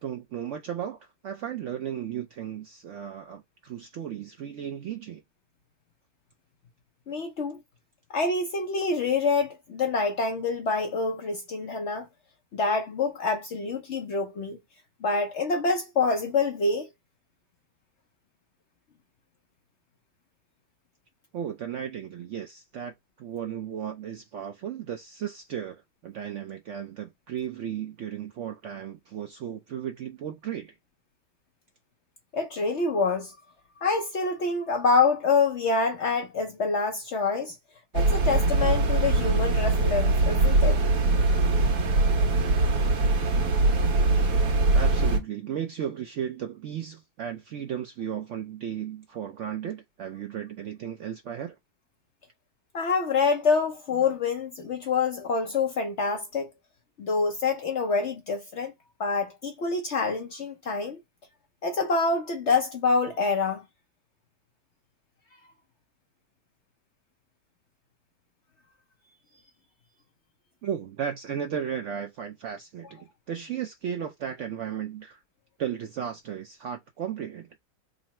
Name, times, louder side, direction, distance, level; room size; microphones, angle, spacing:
voice 1, 0.0-5.2 21.3-30.7 44.7-51.6 70.6-75.2 75.6-77.6, right 9 dB, 70° right, 0.7 m, -35 dB
voice 2, 7.1-7.6 8.1-12.0 12.5-14.6 15.0-16.9 32.3-33.3 33.8-37.5 37.9-40.8 52.7-56.5 57.0-58.7 59.0-61.0 61.6-63.6, left 4 dB, 60° left, 0.8 m, -26 dB
sound 1, 37.9-45.2, right 2 dB, 90° right, 1.7 m, -22 dB
3.8 x 2.0 x 4.1 m
omnidirectional pair, 1.8 m